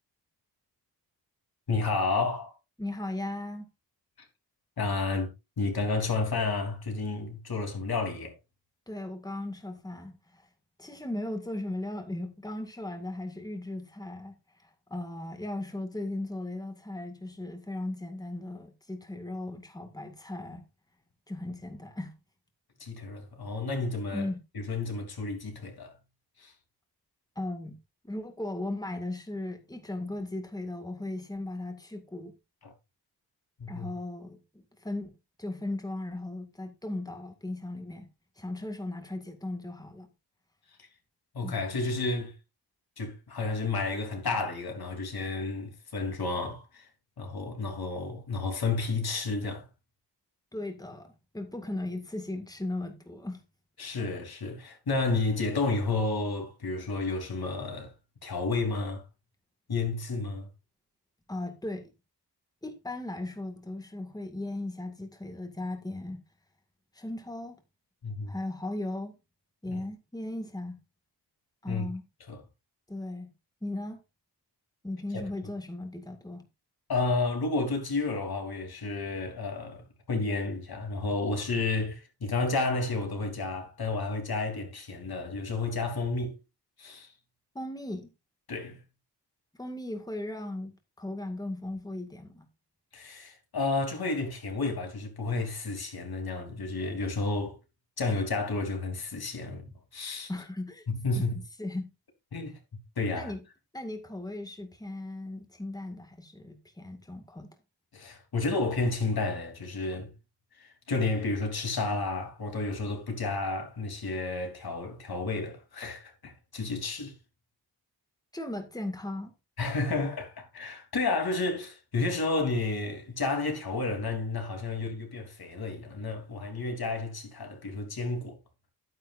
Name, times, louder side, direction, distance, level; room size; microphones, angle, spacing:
voice 1, 1.7-2.5 4.8-8.3 22.8-24.3 24.5-25.9 26.4-26.5 32.6-32.7 33.6-33.9 41.3-42.4 43.0-46.9 47.2-49.6 53.8-57.9 58.2-59.0 59.7-60.5 68.0-68.3 69.7-69.8 71.7-71.9 72.3-72.4 76.9-86.4 86.8-87.1 88.5-88.8 92.9-97.6 98.0-100.3 100.9-101.4 102.3-103.3 107.9-110.1 110.6-117.2 119.6-128.4, left 3 dB, 60° left, 3.4 m, -31 dB
voice 2, 2.8-3.7 8.9-10.5 10.8-20.7 21.3-22.2 24.1-24.4 27.4-27.8 28.0-32.3 33.7-35.1 35.4-38.1 38.4-40.1 41.4-41.5 50.5-53.4 61.3-61.9 62.6-66.2 66.9-67.6 68.3-69.2 69.6-70.8 71.6-72.0 72.9-73.3 73.6-74.0 74.8-76.5 87.5-88.1 89.6-92.5 100.3-100.9 101.1-101.9 103.1-103.4 103.7-107.5 118.3-119.3, left 1 dB, 10° left, 2.0 m, -37 dB
11.5 x 9.6 x 2.6 m
cardioid pair, 80°, 41 cm